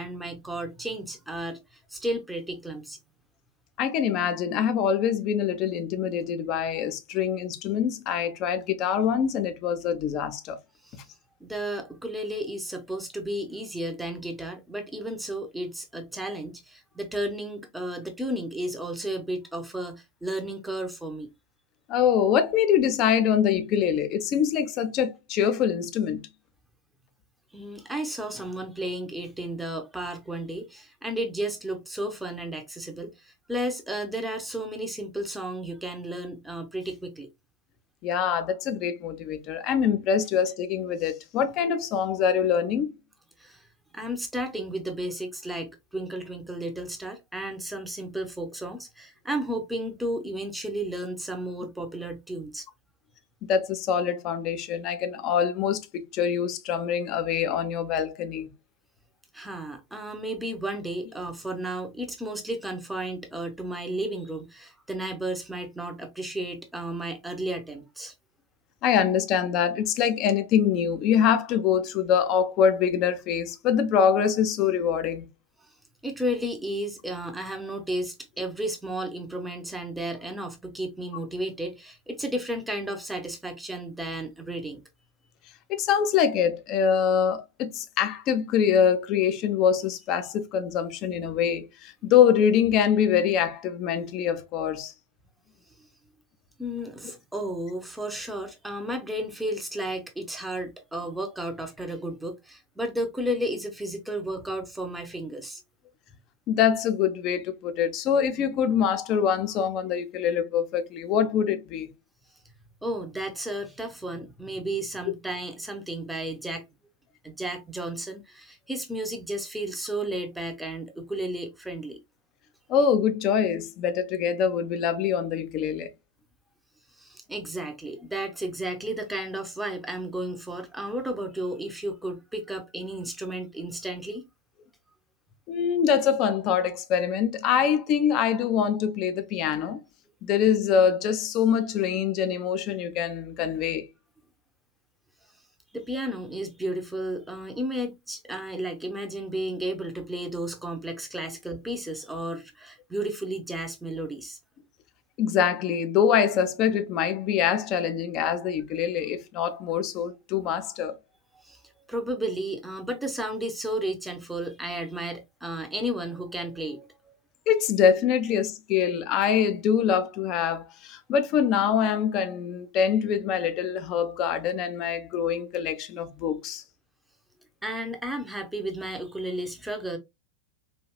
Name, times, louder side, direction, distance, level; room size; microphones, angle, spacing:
voice 1, 0.0-3.0 10.8-11.1 11.4-21.3 27.5-37.3 43.4-43.7 43.9-52.7 59.3-68.1 75.6-75.7 76.0-84.8 95.7-95.9 96.6-105.6 112.8-116.7 117.2-122.0 127.0-134.3 145.7-154.4 161.4-167.1 177.6-180.0, right 1 dB, 5° right, 0.8 m, -33 dB
voice 2, 3.8-10.6 10.9-11.0 21.9-26.2 38.0-42.9 53.5-58.5 68.8-75.3 85.8-94.9 106.5-111.9 122.7-125.9 135.5-139.8 140.2-143.9 155.2-160.9 167.5-176.6, left 8 dB, 40° left, 0.7 m, -24 dB
4.4 x 2.7 x 2.2 m
figure-of-eight pair, 90°, 0 cm